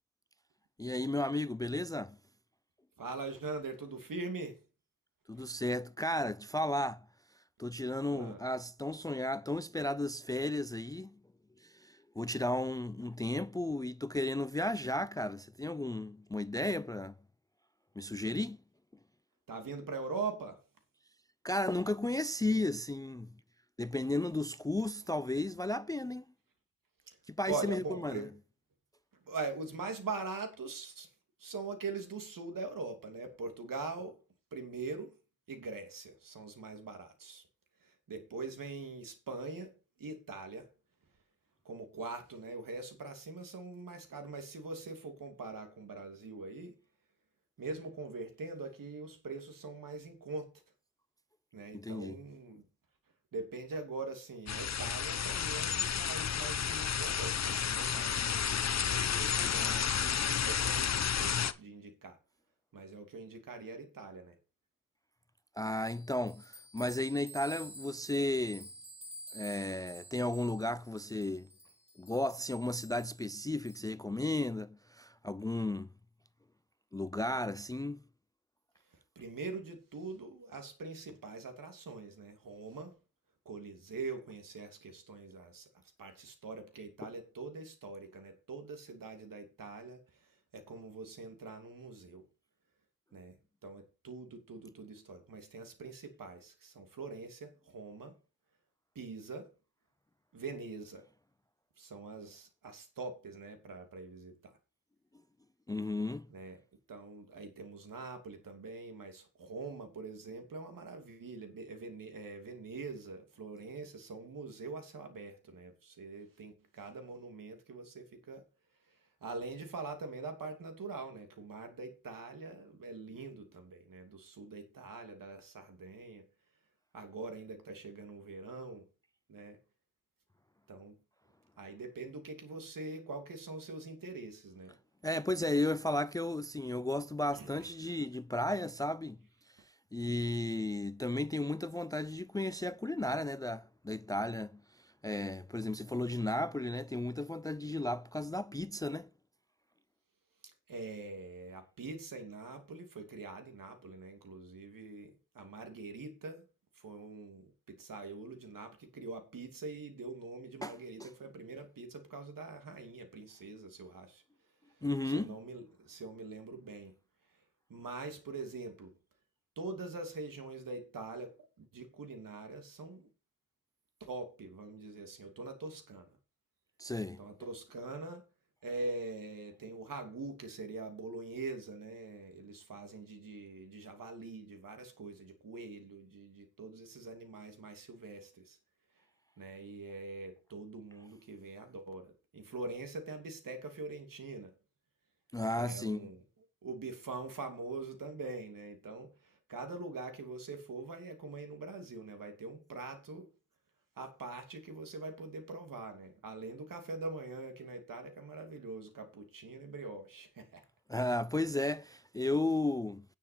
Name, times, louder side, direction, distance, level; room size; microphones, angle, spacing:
voice 1, 0.8-2.2 5.3-7.0 7.6-11.1 11.6-17.1 18.0-18.6 21.4-23.3 23.8-26.2 27.3-28.3 51.7-52.2 65.6-68.7 69.3-71.5 72.0-75.9 76.9-78.0 105.7-106.3 135.0-139.2 139.9-144.6 145.0-149.1 160.6-161.1 164.8-165.4 176.8-177.2 195.3-196.1 210.9-213.0, left 1 dB, 10° left, 0.4 m, -34 dB
voice 2, 3.0-4.6 5.3-5.5 8.1-8.4 19.5-20.6 27.1-27.2 27.5-28.3 29.2-31.1 31.4-34.2 34.5-35.2 35.5-37.4 37.8-40.7 41.6-46.8 47.6-50.5 51.5-52.7 53.3-62.2 62.7-64.4 79.2-83.0 83.4-85.7 86.0-92.2 93.1-93.3 93.6-98.2 98.9-99.5 100.3-101.1 101.8-104.6 106.3-106.6 106.9-118.5 118.9-119.0 119.2-126.3 126.9-128.9 129.3-129.6 130.7-131.0 131.6-134.8 137.3-137.7 150.7-156.5 156.7-164.2 165.1-166.9 167.7-169.0 169.6-173.1 174.0-176.1 177.2-178.3 178.6-188.6 189.4-194.5 195.6-196.2 196.6-203.3 204.0-210.6, right 3 dB, 65° right, 2.8 m, -43 dB
sound 1, 54.5-61.5, left 7 dB, 50° left, 0.9 m, -31 dB
sound 2, 65.8-73.9, right 2 dB, 15° right, 4.5 m, -51 dB
9.8 x 6.5 x 5.8 m
cardioid pair, 60°, 35 cm